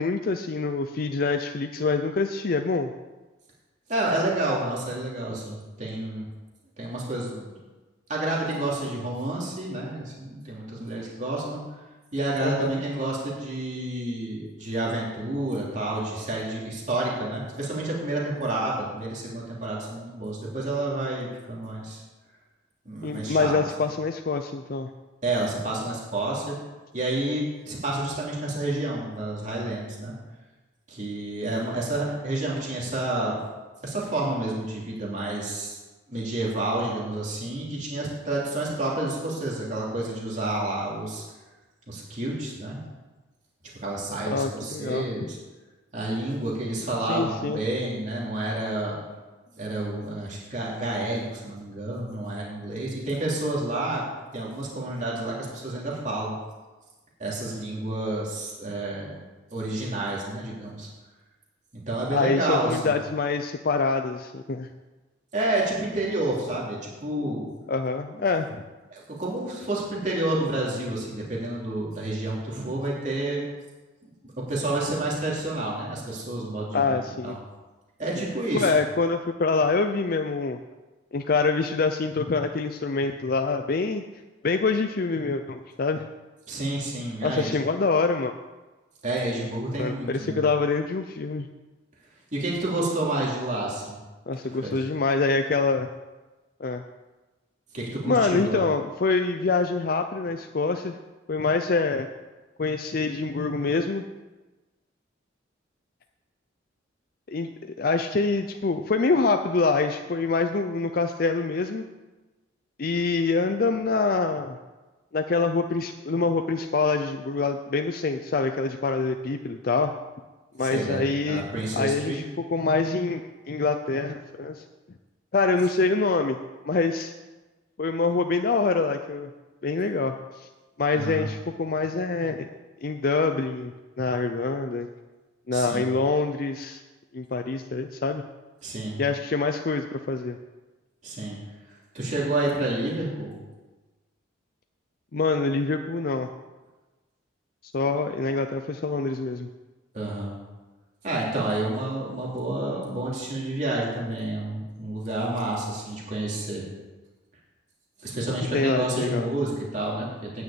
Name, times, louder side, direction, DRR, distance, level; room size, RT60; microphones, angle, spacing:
voice 1, 0.0-2.9 12.4-12.7 23.0-24.9 44.3-45.1 47.1-47.6 62.1-64.7 67.7-68.5 76.7-77.4 78.5-80.6 81.1-84.0 84.4-86.1 87.2-88.3 89.8-91.5 94.3-95.9 96.6-96.8 98.1-101.0 101.3-102.1 102.6-104.0 107.3-111.8 112.8-114.6 115.1-119.9 120.5-121.4 121.7-122.2 122.5-124.6 125.3-126.4 126.6-127.1 127.8-129.3 129.6-130.5 130.8-132.5 132.8-134.9 135.5-136.8 137.1-138.2 139.0-140.4 145.1-146.3 147.7-149.5 158.5-159.3, left 4 dB, 50° left, 6 dB, 0.5 m, -25 dB
voice 2, 3.9-6.3 6.8-7.5 8.1-11.6 12.1-22.0 22.8-23.5 25.2-26.5 26.9-30.1 30.9-33.4 33.8-35.8 36.1-41.2 41.9-42.8 43.8-45.4 45.9-49.0 49.6-54.0 54.3-56.4 57.2-59.1 59.5-60.9 61.9-63.0 65.3-67.5 68.9-73.4 74.4-77.4 78.0-78.7 86.5-87.6 89.0-90.4 92.3-94.0 94.5-94.8 97.7-98.6 120.6-122.2 130.9-131.3 135.5-135.9 138.6-139.0 141.0-141.4 141.7-143.4 149.9-150.3 151.0-156.6 158.0-160.4, right 2 dB, 40° right, -4 dB, 2.9 m, -29 dB
9.5 x 6.4 x 8.6 m, 1.2 s
head